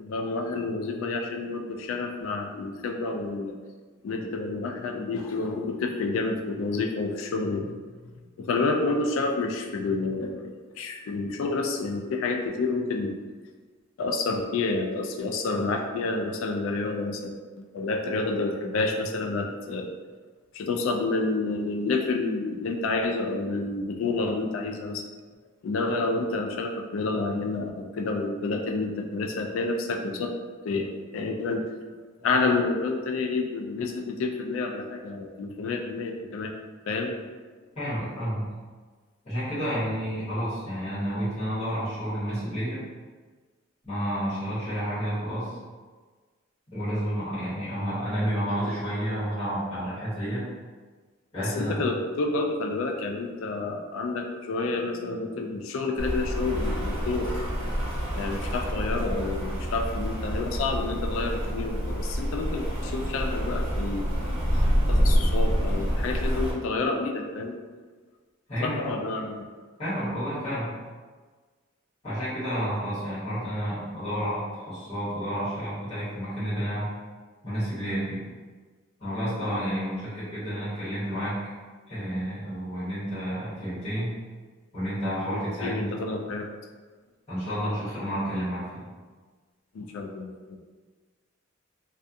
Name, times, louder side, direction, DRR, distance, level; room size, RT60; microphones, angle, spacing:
voice 1, 0.0-3.6 4.0-7.7 8.4-13.2 14.0-19.9 20.5-25.0 25.6-30.4 30.6-31.7 32.2-36.5 36.9-37.2 51.4-57.3 58.1-64.4 64.9-67.6 68.6-69.4 85.3-86.5 89.7-90.6, left 3 dB, 70° left, 3 dB, 0.3 m, -29 dB
voice 2, 37.7-38.5 39.2-42.8 43.8-45.6 46.7-50.4 51.3-51.7 68.5-68.8 69.8-70.7 72.0-76.9 77.4-78.2 79.0-81.4 81.9-84.1 84.7-85.8 87.3-88.9, equal, 30° left, -12 dB, 1.1 m, -30 dB
Rain, 56.0-66.5, equal, 30° right, 0.8 m, -27 dB
2.3 x 2.3 x 2.6 m, 1.4 s
head